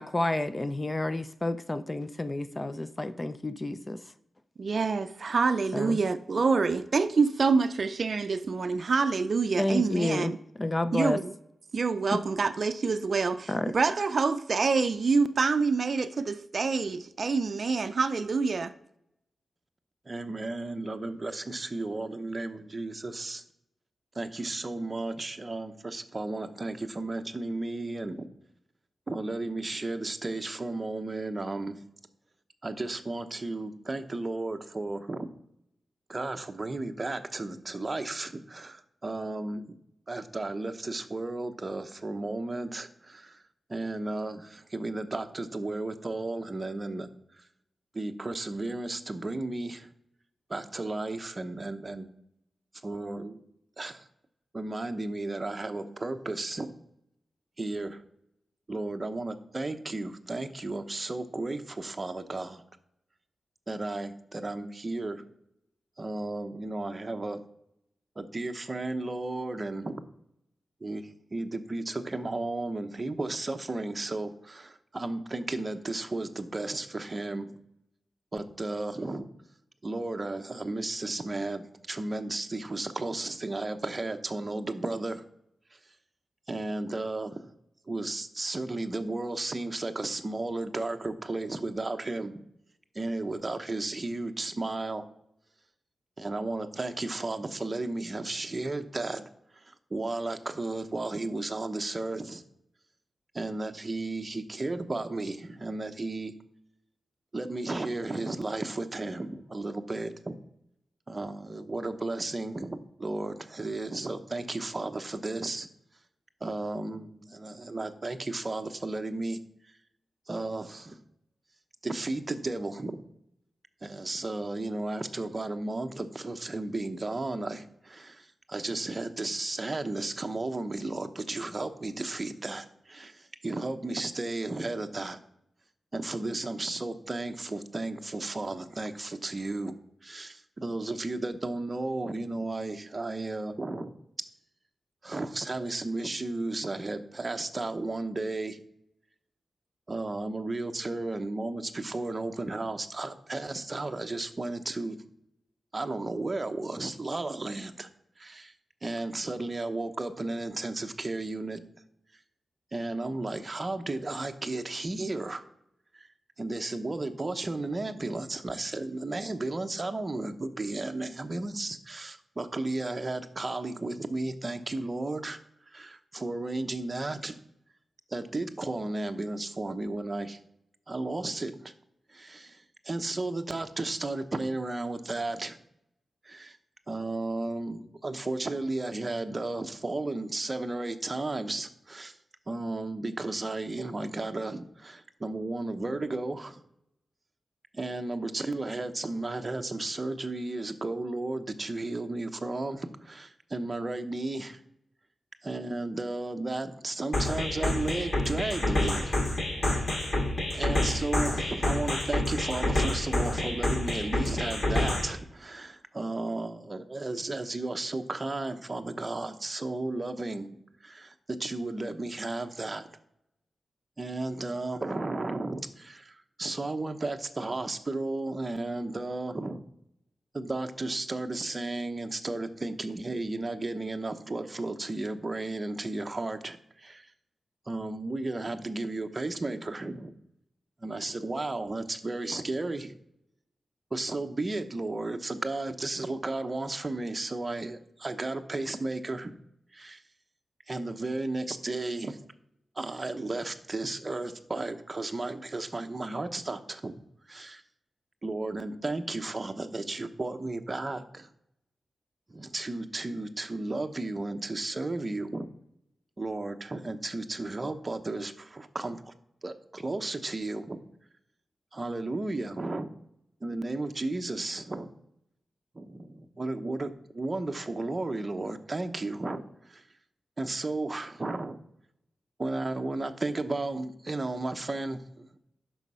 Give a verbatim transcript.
quiet, and he already spoke something to me. So I was just like, thank you, Jesus. Yes. Hallelujah. So, glory. Thank you so much for sharing this morning. Hallelujah. Amen. You. And God bless. You're, you're welcome. God bless you as well. Right. Brother Jose, you finally made it to the stage. Amen. Hallelujah. Amen. Love and blessings to you all in the name of Jesus. Thank you so much. Um, first of all, I want to thank you for mentioning me and for letting me share the stage for a moment. Um, I just want to thank the Lord for God for bringing me back to to life. Um, after I left this world uh, for a moment, and uh, giving the doctors the wherewithal, and then and the, the perseverance to bring me back to life, and and and for reminding me that I have a purpose here, Lord. I want to thank you, thank you. I'm so grateful, Father God, that I that I'm here. Um, you know, I have a a dear friend, Lord, and he he we took him home, and he was suffering. So I'm thinking that this was the best for him. But uh, Lord, I, I miss this man tremendously. He was the closest thing I ever had to an older brother. And uh, it was certainly, the world seems like a smaller, darker place without him in it, without his huge smile. And I want to thank you, Father, for letting me have shared that while I could, while he was on this earth, and that he, he cared about me, and that he let me share his life with him a little bit. Uh, what a blessing, Lord, it is. So thank you, Father, for this. Um, and, I, and I thank you, Father, for letting me uh, defeat the devil. As, uh, you know, after about a month of, of him being gone, I I just had this sadness come over me, Lord, but you helped me defeat that. You helped me stay ahead of that. And for this, I'm so thankful, thankful, Father, thankful to you. For those of you that don't know, you know, I I uh, was having some issues. I had passed out one day. Uh, I'm a realtor, and moments before an open house, I passed out. I just went into, I don't know where I was, La La Land. And suddenly I woke up in an intensive care unit. And I'm like, how did I get here? And they said, well, they brought you in an ambulance. And I said, in an ambulance? I don't remember being in an ambulance. Luckily, I had a colleague with me. Thank you, Lord, for arranging that. That did call an ambulance for me when I, I lost it. And so the doctor started playing around with that. Um, unfortunately, I had uh, fallen seven or eight times um, because I, you know, I got a, number one, a vertigo. And number two, I had some, I had had some surgery years ago, Lord, that you healed me from in my right knee. And uh, that sometimes that leg dragged me. And so I want to thank you, Father, first of all, for letting me at least have that. Uh, as, as you are so kind, Father God, so loving, that you would let me have that. And uh, so I went back to the hospital, and uh, the doctors started saying and started thinking, hey, you're not getting enough blood flow to your brain and to your heart. Um, we're going to have to give you a pacemaker. And I said, wow, that's very scary. But so be it, Lord. If, the God, if this is what God wants for me. So I, I got a pacemaker. And the very next day, I left this earth by because my because my, my heart stopped. Lord, and thank you, Father, that you brought me back to to to love you and to serve you, Lord, and to, to help others come closer to you. Hallelujah. In the name of Jesus. What a, what a wonderful glory, Lord. Thank you. And so when I when I think about, you know, my friend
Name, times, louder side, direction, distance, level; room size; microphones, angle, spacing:
voice 1, 0.0-4.0 5.7-6.0 9.6-10.3 10.6-11.2 13.5-13.7, left 2 dB, 20° left, 0.4 m, -30 dB
voice 2, 4.6-10.4 10.9-11.3 11.7-18.7, right 4 dB, 55° right, 0.4 m, -26 dB
voice 3, 20.1-23.4 24.1-28.3 29.1-31.8 32.6-35.3 36.1-39.6 40.1-43.4 43.7-47.1 47.4-47.5 47.9-49.9 50.5-52.1 52.8-53.4 53.8-54.1 54.5-56.7 57.6-58.0 58.7-62.6 63.7-65.2 66.0-67.4 68.2-70.1 70.8-77.6 78.3-79.3 79.8-85.2 85.7-85.8 86.5-87.4 87.9-92.3 92.9-95.0 96.2-99.2 99.6-102.4 103.3-106.3 107.3-110.3 111.1-115.7 116.4-119.4 120.3-121.0 121.8-123.0 123.8-135.2 135.9-139.8 140.0-143.9 145.0-148.6 149.9-155.0 155.7-157.9 158.2-158.5 158.8-161.7 162.7-165.4 165.9-166.1 166.4-175.4 175.7-177.4 178.1-180.4 180.9-181.7 182.1-185.6 186.2-186.6 186.9-192.2 192.5-196.6 197.7-204.6 205.4-209.3 210.5-220.5 220.8-222.9 224.0-229.6 230.3-237.1 237.7-240.1 240.8-243.0 243.9-249.3 249.7-250.0 250.7-252.2 252.8-257.0 257.3-257.6 258.2-261.3 262.3-265.5 266.2-269.1 269.4-270.8 271.7-272.9 273.4-274.9 275.7-279.8 280.4-281.6 282.4-285.4, right 2 dB, 30° right, 0.8 m, -34 dB
sound 1, 207.1-215.1, left 1 dB, 45° left, 2.2 m, -28 dB
9.0 x 6.2 x 5.5 m
wide cardioid pair, 110°, 0 cm